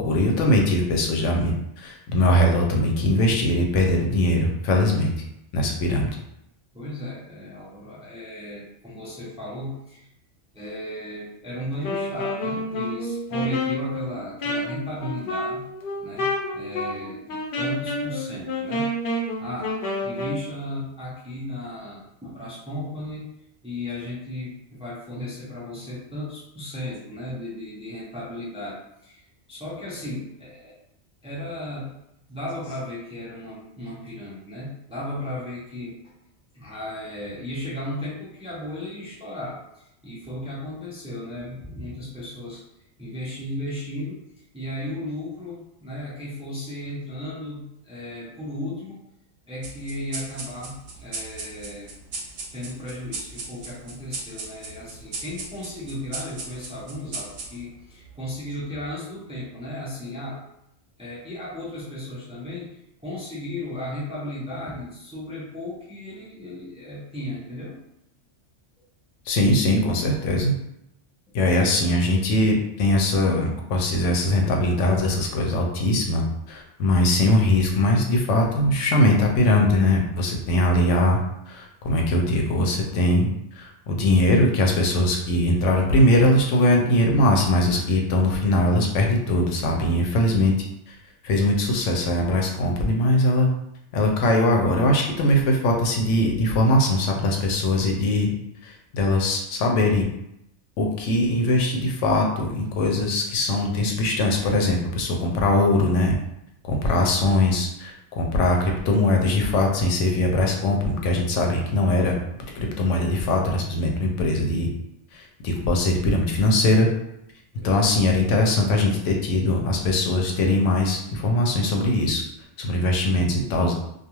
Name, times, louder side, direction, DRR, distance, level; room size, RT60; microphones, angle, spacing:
voice 1, 0.0-5.1 5.5-6.1 69.3-70.5 71.3-81.2 81.5-83.3 83.6-90.5 90.9-91.0 91.2-93.5 93.9-98.3 98.6-100.1 100.8-106.2 106.7-112.2 112.6-114.7 115.1-116.9 117.6-122.2 122.6-123.7, left 1 dB, 90° left, 1 dB, 0.9 m, -21 dB
voice 2, 6.7-10.1 10.5-15.6 16.0-18.9 19.4-19.7 20.0-23.3 23.6-30.7 31.2-31.9 32.3-36.0 36.5-42.6 43.0-44.2 44.5-49.0 49.5-51.9 52.5-60.4 61.0-62.7 63.0-67.8 106.8-107.3 117.5-117.8 118.5-118.8, left 1 dB, 10° right, -6 dB, 0.4 m, -35 dB
Wind instrument woodwind instrument, 11.7-20.5, left 1 dB, 55° left, 0.6 m, -29 dB
sound 1, 49.6-58.5, right 3 dB, 65° right, 0.9 m, -38 dB
2.4 x 2.3 x 2.9 m, 0.80 s
omnidirectional pair, 1.2 m